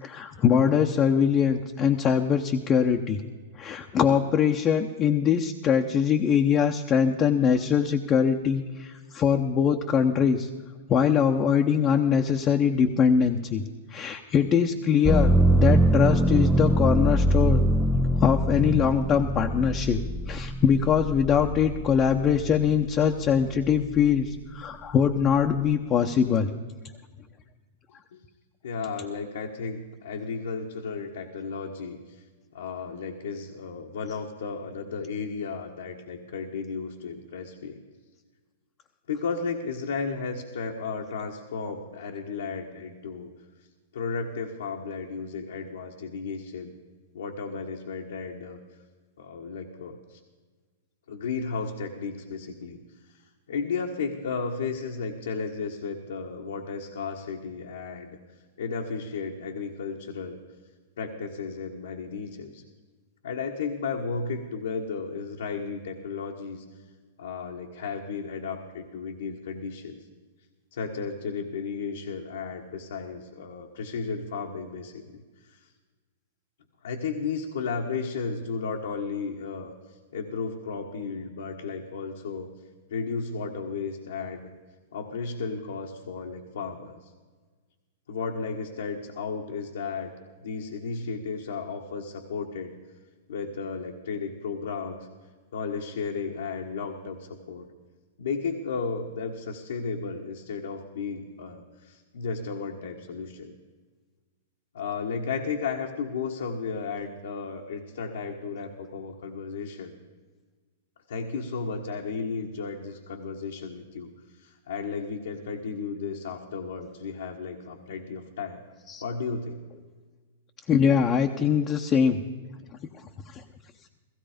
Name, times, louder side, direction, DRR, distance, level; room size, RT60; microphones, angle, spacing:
voice 1, 0.0-3.2 3.6-10.5 10.9-13.6 13.9-17.6 17.9-20.0 20.3-26.5 118.9-119.0 120.7-122.2 122.8-122.9 123.3-123.4, left 7 dB, 25° left, 2 dB, 0.9 m, -23 dB
sound 1, 15.1-22.9 23.4-24.2, right 1 dB, 5° right, 0.5 m, -24 dB
voice 2, 28.6-32.2 32.5-37.8 39.1-43.3 43.9-46.7 47.1-48.6 49.2-50.2 51.1-52.8 53.1-53.2 53.5-58.2 58.6-60.4 61.0-62.6 63.2-66.6 67.2-70.0 70.7-75.2 75.4-75.6 76.8-79.7 80.1-82.5 82.9-84.5 84.9-87.1 88.1-90.1 90.4-92.7 93.3-95.0 95.5-97.6 98.2-103.5 104.7-109.9 111.1-114.1 114.4-118.6 119.0-119.6, left 5 dB, 80° left, 0 dB, 1.5 m, -34 dB
16.5 x 15.5 x 5.1 m, 1.4 s
hypercardioid pair, 130°, 0 cm